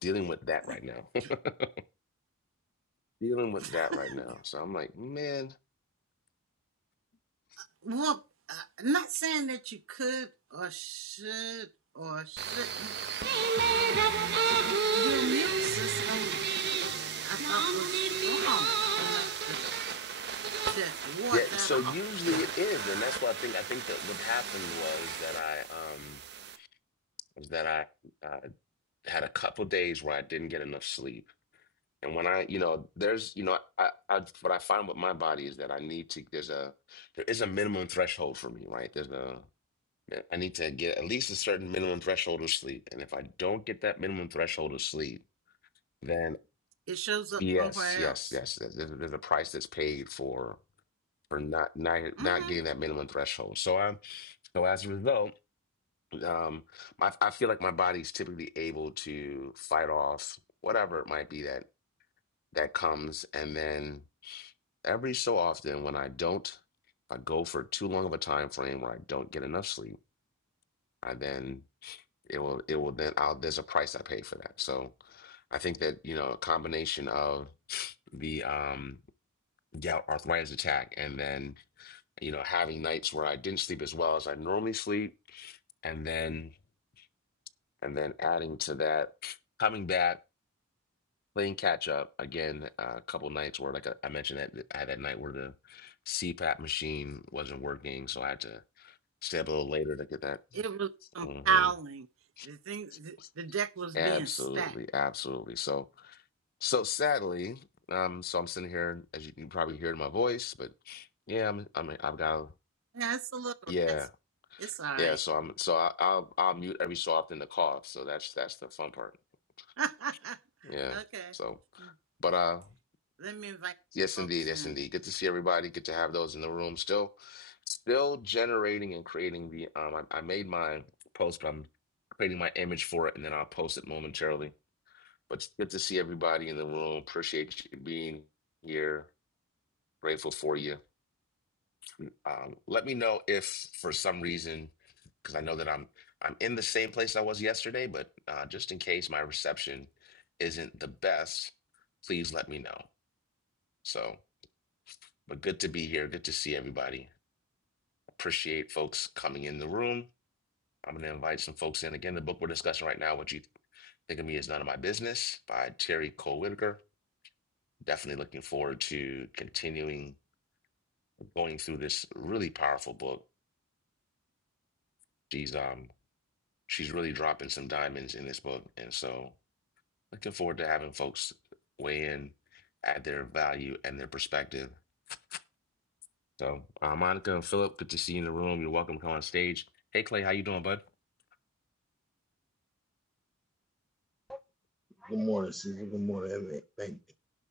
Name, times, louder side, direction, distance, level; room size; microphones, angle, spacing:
voice 1, 0.0-1.7 3.2-5.5 21.3-26.2 26.6-26.7 27.4-27.9 28.2-28.5 29.0-31.2 32.0-39.5 40.1-45.2 46.0-46.4 47.4-50.6 51.3-55.3 56.1-60.4 60.6-61.6 62.5-64.5 64.8-66.6 67.1-70.0 71.0-72.0 72.3-79.0 79.7-81.5 81.8-85.6 85.8-86.5 87.8-90.2 91.4-98.9 99.2-100.4 101.2-101.7 102.4-102.5 103.2-103.3 103.9-106.2 106.6-112.5 113.7-114.1 114.5-114.7 115.0-119.1 120.6-121.0 121.3-121.9 122.2-122.7 123.9-130.8 131.1-131.7 132.2-134.5 134.9-138.2 138.6-139.1 140.0-140.8 141.9-144.7 145.2-151.5 152.0-152.9 153.8-154.2 154.9-155.0 155.3-157.1 158.2-160.1 160.8-163.4 163.7-166.8 167.9-170.1 171.2-173.2 175.3-175.9 176.7-179.3 180.2-181.3 181.8-182.3 182.8-184.7 185.3-185.4 186.4-189.6 189.9-190.8, left 5 dB, 45° left, 0.5 m, -33 dB
voice 2, 3.6-4.1 7.6-8.2 8.5-11.7 11.9-12.9 14.6-16.3 17.2-18.7 19.0-19.7 20.7-21.9 46.9-48.1 52.2-52.6 100.5-102.1 102.4-104.3 104.5-104.8 112.9-113.9 114.6-115.2 119.8-121.3 121.8-121.9 123.2-123.7 124.2-124.7, right 5 dB, 75° right, 0.7 m, -34 dB
sound 1, 12.4-26.6, right 6 dB, 50° right, 1.3 m, -32 dB
voice 3, 195.0-197.1, equal, ahead, 0.7 m, -35 dB
11.0 x 4.5 x 7.0 m
head